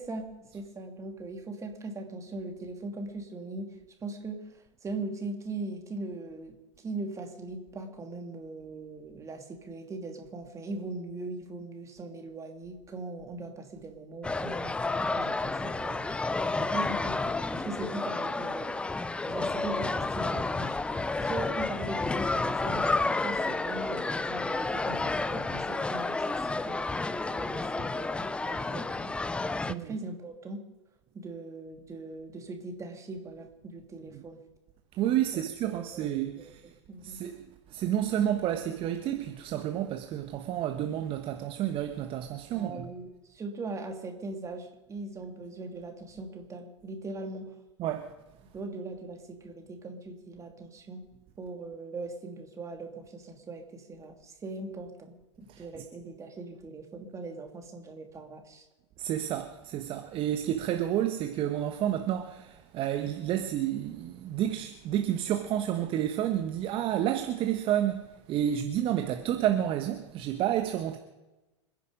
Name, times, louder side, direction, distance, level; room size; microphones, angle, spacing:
voice 1, 0.0-18.7 19.2-20.8 21.2-29.1 29.6-30.6 31.1-34.4 35.3-35.4 35.9-36.1 36.4-36.5 36.9-37.2 42.5-47.6 48.5-51.0 51.4-58.7, right 3 dB, 20° right, 2.7 m, -40 dB
sound 1, 14.2-29.7, left 3 dB, 5° left, 0.5 m, -31 dB
voice 2, 34.9-36.7 37.0-37.4 37.7-42.9 47.8-48.1 55.5-55.8 59.0-71.0, right 11 dB, 35° right, 1.2 m, -30 dB
26.5 x 10.5 x 5.1 m
figure-of-eight pair, 95°, 16 cm